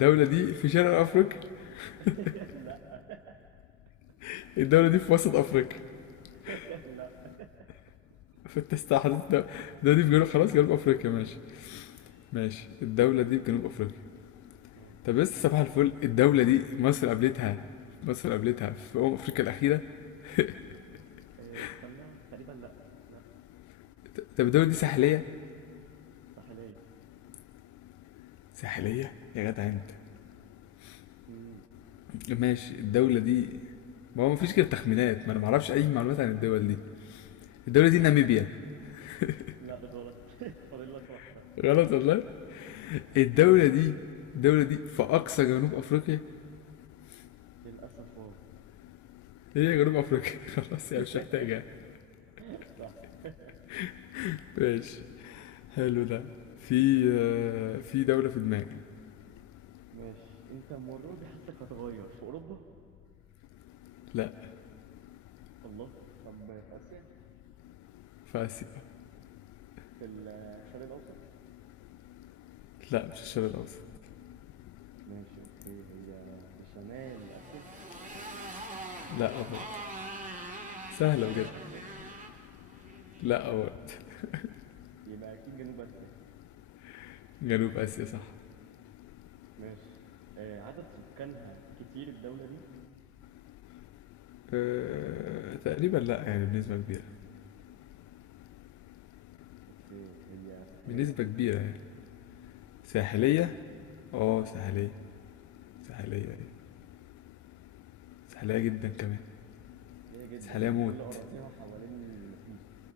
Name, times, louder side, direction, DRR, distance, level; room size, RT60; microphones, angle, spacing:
voice 1, 0.0-1.3 1.8-2.2 4.2-5.7 6.5-6.6 8.6-11.3 11.7-11.8 12.3-13.9 15.1-17.6 18.0-19.8 20.3-20.5 21.6-21.7 24.4-25.2 28.6-29.1 29.3-29.8 32.3-33.5 34.2-36.8 37.7-38.5 39.1-39.3 41.6-42.2 42.6-43.9 44.3-46.2 49.5-51.0 51.3-51.6 53.7-55.0 55.8-56.2 56.7-58.6 64.1-64.3 68.3-68.5 72.9-73.6 79.1-79.6 81.0-81.5 83.2-83.7 87.4-88.1 94.5-97.0 100.9-101.7 102.9-103.5 104.1-104.9 106.1-106.3 108.4-109.2 110.5-110.9, left 15 dB, 50° left, 12 dB, 0.7 m, -26 dB
voice 2, 2.0-3.4 6.3-7.5 12.0-12.3 14.7-15.0 21.4-22.8 23.1-23.2 26.4-26.8 31.3-31.6 39.1-39.2 39.6-41.4 43.0-43.2 47.6-48.4 50.9-51.5 52.4-53.5 55.4-55.7 59.9-62.6 65.6-65.9 66.2-67.1 70.0-71.2 75.1-77.7 81.2-81.9 85.1-86.1 89.6-90.0 90.4-92.6 99.8-101.2 104.4-104.6 110.1-112.6, right 9 dB, 55° right, 5 dB, 1.3 m, -45 dB
Motorcycle, 77.0-83.4, right 2 dB, 20° right, 2.6 m, -44 dB
29.5 x 27.5 x 5.9 m, 2.2 s
figure-of-eight pair, 50°, 37 cm